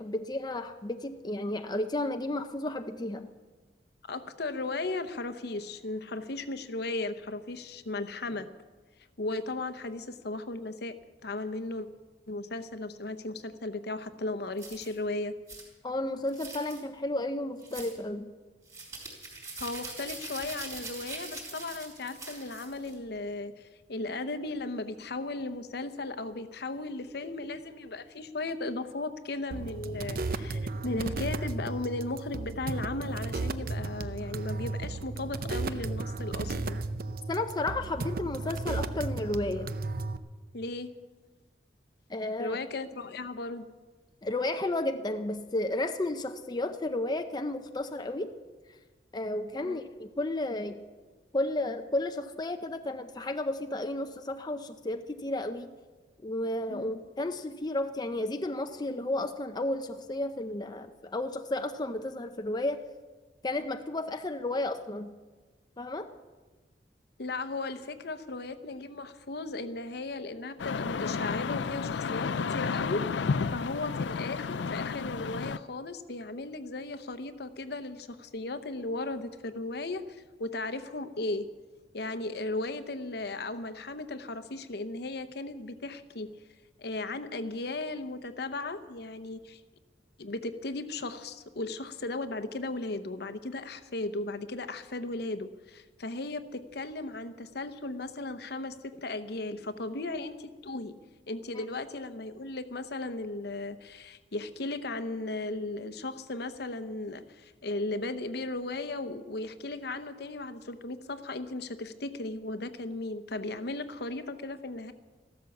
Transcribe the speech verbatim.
حبيتيها حبيتي يعني قريتيها لنجيب محفوظ وحبيتيها؟ اكتر رواية الحرافيش. الحرافيش مش رواية، الحرافيش ملحمة. وطبعا حديث الصباح والمساء اتعمل منه المسلسل، لو سمعتي المسلسل بتاعه حتى لو ما قريتيش الرواية. اه المسلسل فعلا كان حلو قوي ومختلف قوي. هو مختلف شوية عن الرواية، بس طبعا انت عارفة ان العمل ال- الأدبي لما بيتحول لمسلسل أو بيتحول لفيلم لازم يبقى فيه شوية إضافات كده من ال- من الكاتب أو من المخرج بتاع العمل، علشان يبقى يعني ما بيبقاش مطابق قوي للنص الأصلي. بس انا بصراحه حبيت المسلسل اكتر من الروايه. ليه؟ الرواية آه كانت رائعة برضه. الروايه حلوه جدا، بس رسم الشخصيات في الروايه كان مختصر قوي. آه وكان يعني كل كل كل شخصيه كده كانت في حاجه بسيطه قوي، نص صفحه، والشخصيات كتيره قوي. و- ومكانش فيه ربط. يعني يزيد المصري اللي هو اصلا اول شخصيه في, ال- في اول شخصيه اصلا بتظهر في الروايه كانت مكتوبه في اخر الروايه اصلا. فاهمه؟ لا، هو الفكرة في روايات نجيب محفوظ إن هي لأنها بتبقى متشعبة وفيها شخصيات كتير قوي، فهو في الآخر في آخر الرواية خالص بيعمل لك زي خريطة كده للشخصيات اللي وردت في الرواية وتعرفهم إيه. يعني رواية ال- أو ملحمة الحرافيش لأن هي كانت بتحكي آه، عن أجيال متتابعة. يعني بتبتدي بشخص، والشخص دوت بعد كده ولاده، وبعد كده أحفاده، وبعد كده أحفاد ولاده. فهي بتتكلم عن تسلسل مثلا خمس ست أجيال، فطبيعي انت تتوهي. انت دلوقتي لما يقولك مثلا ال- يحكي لك عن ال- الشخص مثلا اللي بادئ بيه الرواية ويحكي لك عنه تاني بعد ثلاثمية صفحة، انت مش هتفتكري هو ده كان مين، فبيعمل لك خريطة كده في النهاية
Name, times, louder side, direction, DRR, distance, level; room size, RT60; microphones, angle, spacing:
voice 1, 0.0-3.3 15.8-18.3 37.3-39.7 42.1-42.6 44.2-48.3 49.1-50.8 51.3-55.7 56.2-62.8 63.4-65.1 65.8-66.1 101.5-101.6, left 2 dB, 25° left, 6 dB, 0.6 m, -32 dB
voice 2, 4.1-8.5 9.2-10.9 11.2-11.9 12.3-15.3 19.6-36.8 40.5-40.9 42.4-43.7 49.6-49.8 56.7-57.0 67.2-73.3 73.5-81.4 81.9-86.3 86.8-89.6 90.2-100.9 101.3-114.9, left 2 dB, 65° left, 11 dB, 0.9 m, -36 dB
sound 1, 14.6-14.9 15.5-15.7 16.3-16.8 17.6-18.0 18.7-22.9, right 3 dB, 20° right, 4.4 m, -43 dB
sound 2, 29.5-40.2, right 3 dB, 55° right, 0.6 m, -34 dB
sound 3, 70.6-75.6, left 5 dB, 85° left, 0.5 m, -32 dB
14.5 x 13.0 x 7.2 m, 1.3 s
head